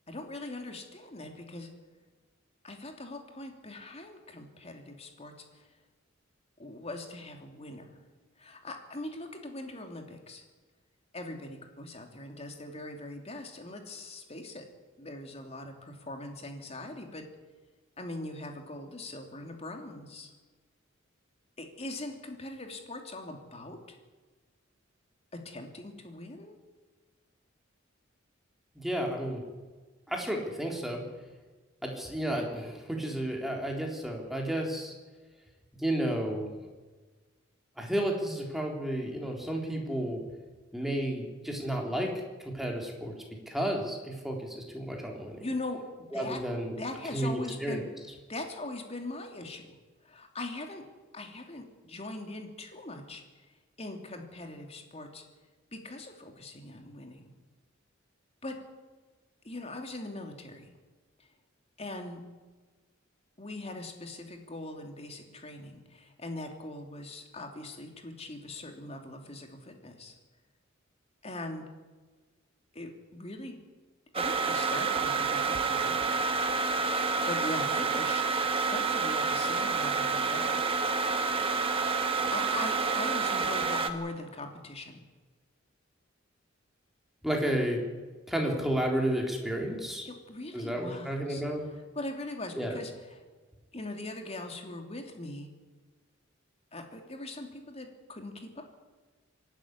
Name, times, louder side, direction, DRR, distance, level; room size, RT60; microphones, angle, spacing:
voice 1, 0.1-1.7 2.6-5.7 6.6-7.9 8.4-10.4 11.1-14.7 15.0-17.2 18.0-20.3 21.6-24.0 25.3-26.6 45.4-46.4 46.8-47.9 48.3-49.7 50.0-50.8 51.1-53.5 53.8-55.2 55.7-57.3 58.4-58.6 59.4-60.7 61.2-61.3 61.8-62.2 63.4-70.1 71.2-71.7 72.7-73.6 74.1-76.2 77.3-78.2 78.7-80.6 82.3-85.0 90.1-91.4 91.9-93.2 93.7-95.5 96.7-98.6, left 2 dB, 30° left, 4 dB, 3.0 m, -41 dB
voice 2, 28.8-29.4 30.1-31.0 31.8-34.9 35.7-36.5 37.8-40.2 40.7-43.2 43.5-45.4 46.1-46.8 47.1-47.3 47.6-47.8 87.2-87.8 88.3-90.1 90.5-91.6 92.6-92.7, right 1 dB, ahead, 0 dB, 3.7 m, -32 dB
sound 1, 74.1-83.9, right 4 dB, 30° right, 1.5 m, -28 dB
25.0 x 11.5 x 9.9 m, 1.3 s
head